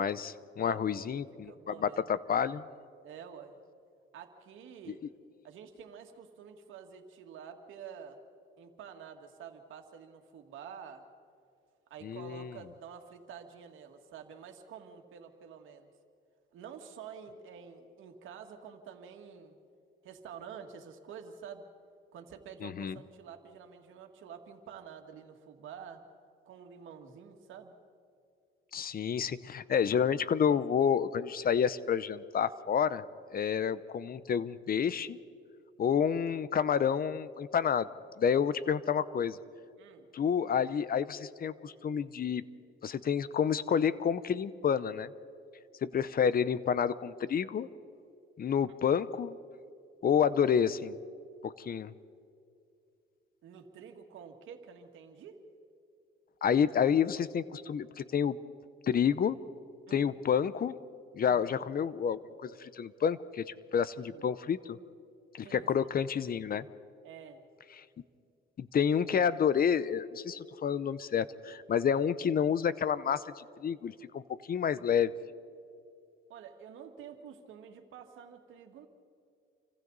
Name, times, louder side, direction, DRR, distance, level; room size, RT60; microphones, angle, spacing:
voice 1, 0.0-1.5 1.8-1.9 2.3-2.6 12.0-12.5 22.6-23.0 28.7-33.0 33.3-35.2 35.8-37.9 38.2-39.4 40.1-42.4 42.8-45.1 45.8-47.7 48.4-49.4 50.0-51.0 51.4-51.9 56.4-58.4 58.8-59.4 59.9-60.7 61.1-63.4 63.7-64.8 65.3-66.7 68.6-74.2 74.5-75.1, left 7 dB, 50° left, 16 dB, 0.8 m, -29 dB
voice 2, 0.6-2.1 3.0-3.6 4.1-5.0 5.4-8.2 8.6-11.1 11.9-15.9 16.5-19.6 20.0-21.7 22.1-26.0 26.5-27.7 39.8-40.1 53.4-55.4 59.9-60.1 61.2-61.5 64.0-64.3 65.4-65.9 67.0-67.4 76.3-78.9, right 7 dB, 80° right, 5 dB, 2.2 m, -49 dB
29.5 x 25.5 x 4.1 m, 2.5 s
cardioid pair, 90°, 20 cm